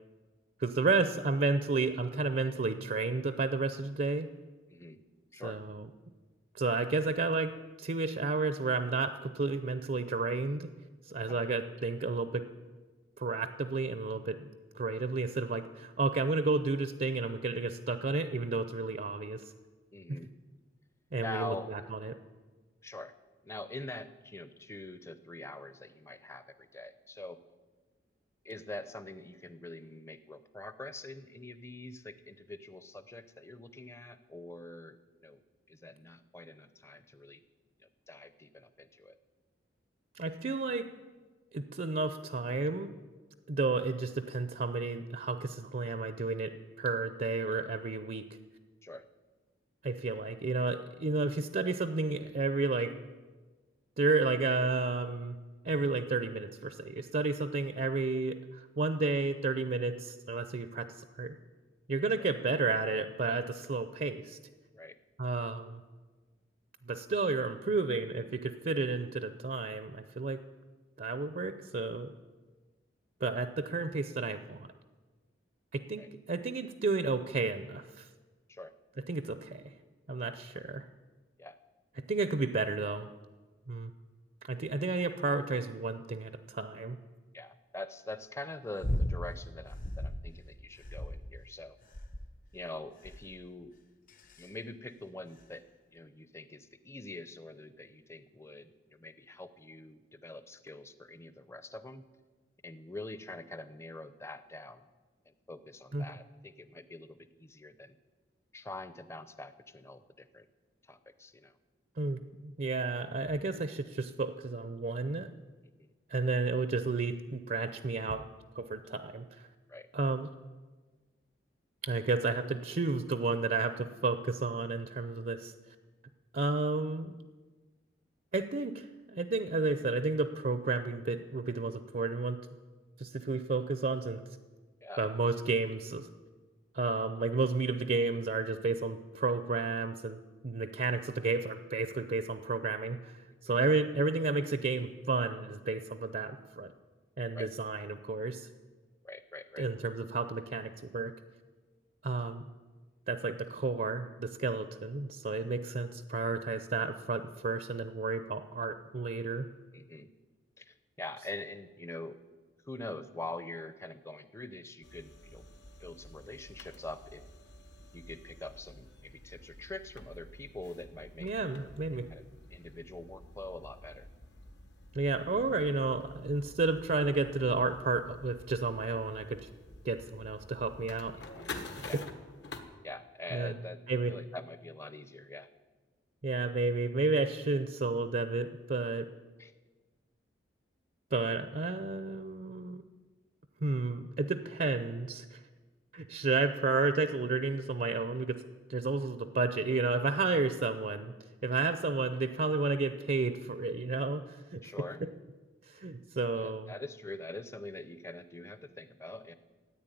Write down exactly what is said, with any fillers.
'Cause the rest, I'm mentally I'm kinda mentally drained by the rest of the day. Mhm. Sure. So so I guess I got, like, two-ish hours where I'm not completely mentally drained, so as I gotta think a little bit proactively and a little bit creatively instead of like, "Okay, I'm gonna go do this thing, and I'm gonna get stuck on it," even though it's really obvious. Mhm. And we can look Now back on it. Sure. Now in that, you know, two to three hours that you might have every day, so is that something that you can really make real progress in any of these, like, individual subjects that you're looking at? Or, you know, is that not quite enough time to really, you know, dive deep enough into it? I feel like it's enough time, though it just depends how many how consistently am I doing it per day or every week. Sure. I feel like, you know you know, if you study something every, like there like, um, every, like, thirty minutes per se, you study something every one day, thirty minutes, so let's say you practice art, you're gonna get better at it, but at a slow pace. Right. Um, but still you're improving if you could fit it into the time, I feel like that would work, so but at the current pace that I want, I Right. think I think it's doing okay enough. Sure. I think it's okay. I'm not sure. Yeah. I think it could be better though. Mm. I think I think I need to prioritize one thing at a time. Yeah. That's that's kinda the the direction that I'm that I'm thinking that you should go in here, so, you know, if you you know, maybe pick the one that, you know, you think is the easiest or the that you think would, you know, maybe help you develop skills for any of the rest of 'em, and really trying to kinda narrow that down and focus on that. I think it might be a little bit easier than trying to bounce back between all the different topics, you know? Mm, yeah, I I guess I should just focus on one, Mhm. and then it would just lead branch me out over time. Right. Um I guess I have to choose the one that I have to focus on in terms of this. Um I think I think, as I said, I think the programming bit will be the most important one to specifically focus on since, Yeah. uh, most games, um, like, most meat of the games are just based on programs, and mechanics of the games are basically based on programming. So Mhm. every everything that makes a game fun is based off of that front, and Right. design, of course, Right, right, right. in terms of how the mechanics work. Um, that's, like, the core, the skeleton, so it makes sense to prioritize that front first and then worry about art later. Mhm. Yeah, and and, you know, who knows, while you're kind of going through this, you could, you know, build some relationships up if you could pick up some maybe tips or tricks from other people that might make Yeah, your, you know, kind maybe. of individual workflow a lot better. Yeah, or, you know, instead of trying to get to the art part with just on my own, I could get someone else to help me out. Yeah. Yeah, Yeah, and that I feel like that maybe. might be a lot easier, yeah. Yeah, maybe maybe I should solo dev it, but but, um, hmm, it depends. Should I prioritize learning this on my own? Because there's also the budget, you know, if I hire someone if I have someone, they probably wanna get paid for it, you know? Sure. That that So is true, that is something that you kinda do have to think about, yeah.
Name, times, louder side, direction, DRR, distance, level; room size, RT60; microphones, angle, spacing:
voice 1, 0.6-4.3 5.4-5.9 6.5-10.7 11.0-12.5 13.2-14.5 14.7-19.5 20.1-20.2 21.1-22.2 40.1-40.9 41.5-42.9 43.5-48.3 49.8-53.0 54.0-55.4 55.6-61.4 61.9-64.4 65.2-65.8 66.9-70.4 71.0-72.1 73.2-74.6 75.7-78.1 79.1-79.7 80.1-80.9 82.0-83.1 83.7-83.9 84.4-87.0 105.9-106.0 112.0-115.3 116.1-119.5 119.9-120.3 121.8-125.5 126.3-127.1 128.3-132.4 133.0-134.2 135.0-136.1 136.7-146.7 147.2-148.5 149.6-151.2 152.0-152.4 153.1-159.5 171.2-172.1 174.9-179.5 179.8-181.2 181.5-182.0 183.3-183.6 183.9-184.1 186.2-189.1 191.1-192.8 193.6-195.4 195.9-198.4 198.7-201.1 201.4-204.7 205.0-205.1 205.6-206.7, right 3 dB, 50° right, 11 dB, 0.6 m, -32 dB
voice 2, 4.7-5.0 5.3-5.6 11.3-11.4 19.9-20.3 21.2-21.7 22.8-23.1 23.4-27.4 28.4-35.0 35.2-35.4 35.7-37.4 37.8-39.2 48.8-49.0 64.7-65.0 76.0-76.1 78.5-78.7 80.2-80.4 81.4-81.6 87.3-91.8 92.5-93.7 94.4-95.6 95.9-102.1 102.6-104.8 105.3-108.0 108.5-110.5 110.9-111.5 115.8-115.9 119.7-119.9 134.8-135.0 143.3-143.6 147.3-147.5 149.0-149.7 159.7-160.1 160.6-162.2 162.7-165.4 165.8-167.2 167.9-171.7 172.1-172.2 172.5-174.1 181.2-181.5 181.8-182.0 182.8-183.8 184.1-185.5 189.4-189.5 204.6-205.0 206.3-209.3, left 2 dB, 15° left, 12 dB, 0.7 m, -45 dB
vocals panting, 88.8-89.3 89.7-90.3 90.8-91.4 91.9-92.4 93.0-93.4 94.1-94.5 95.4-95.5, left 1 dB, 50° left, 1.0 m, -35 dB
sound 1, 164.8-182.6, left 2 dB, 70° left, 1.4 m, -50 dB
14.0 x 9.6 x 9.2 m, 1.3 s
head